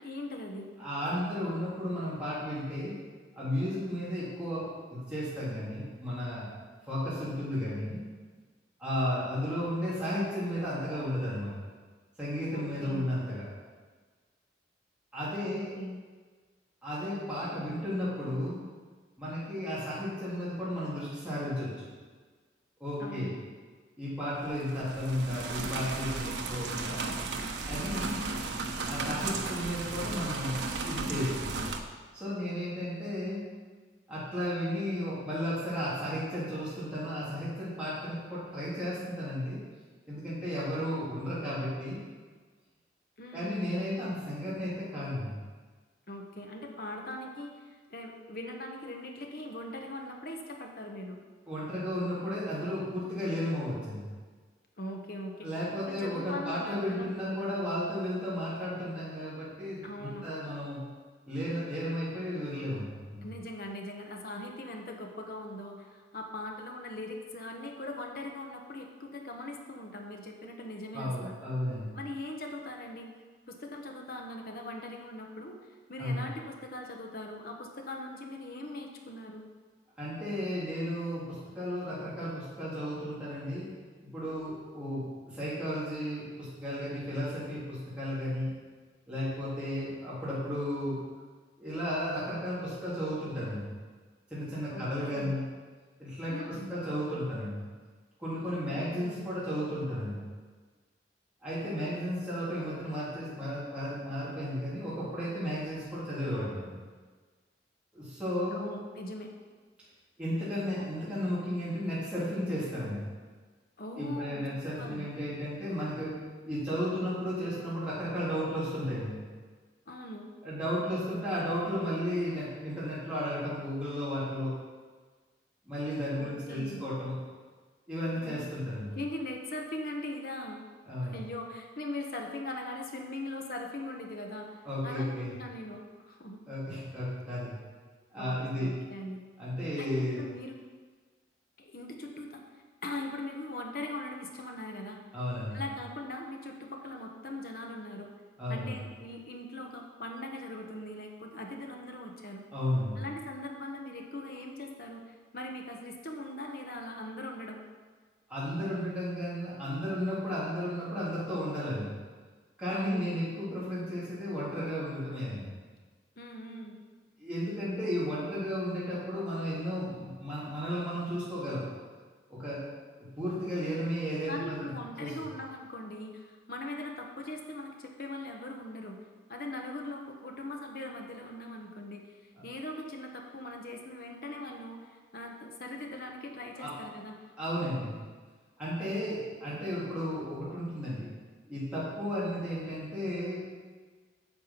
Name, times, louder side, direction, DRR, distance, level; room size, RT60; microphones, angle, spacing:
voice 1, 0.0-0.7 12.5-13.1 15.4-16.0 23.0-23.3 43.2-43.6 46.1-51.2 54.8-55.5 55.8-57.1 59.8-60.3 63.2-71.3 71.9-73.1 73.5-75.6 75.9-79.5 94.7-95.3 96.3-96.8 98.7-99.3 108.5-109.3 110.8-110.9 113.8-114.5 114.8-115.1 119.9-120.3 126.2-126.8 128.2-128.5 128.9-130.6 131.0-136.4 138.2-139.2 139.8-140.6 141.6-142.4 142.8-145.0 145.5-148.1 148.5-152.4 152.9-157.6 162.7-163.0 166.2-166.8 174.3-179.0 179.3-187.3, left 1 dB, 55° left, 2 dB, 1.1 m, -41 dB
voice 2, 0.8-2.9 3.4-6.5 6.9-8.0 8.8-11.5 12.2-13.5 15.1-15.7 16.8-18.6 19.2-21.9 22.8-23.3 24.0-27.0 27.6-28.2 28.8-31.6 32.1-33.4 34.1-39.6 40.1-42.0 43.3-45.4 51.5-54.1 55.4-60.8 61.3-63.3 70.9-71.9 76.0-76.3 80.0-83.7 84.0-88.5 89.1-91.0 91.6-93.7 94.3-95.4 96.0-97.7 98.2-100.2 101.4-106.7 107.9-108.6 110.2-113.0 114.0-116.2 116.4-119.2 120.4-124.5 125.7-127.2 127.9-129.0 130.9-131.2 134.6-135.3 136.5-137.6 138.1-138.8 139.4-140.2 145.1-145.6 148.4-148.8 152.5-153.0 158.3-161.9 162.6-165.5 167.2-171.6 172.3-172.6 173.0-174.7 175.0-175.1 186.6-186.7 187.4-187.9 188.6-191.1 191.5-193.4, equal, 5° right, -11 dB, 3.5 m, -34 dB
sound 1, 24.5-31.8, right 3 dB, 85° right, 1.0 m, -35 dB
9.0 x 7.6 x 6.0 m, 1.4 s
head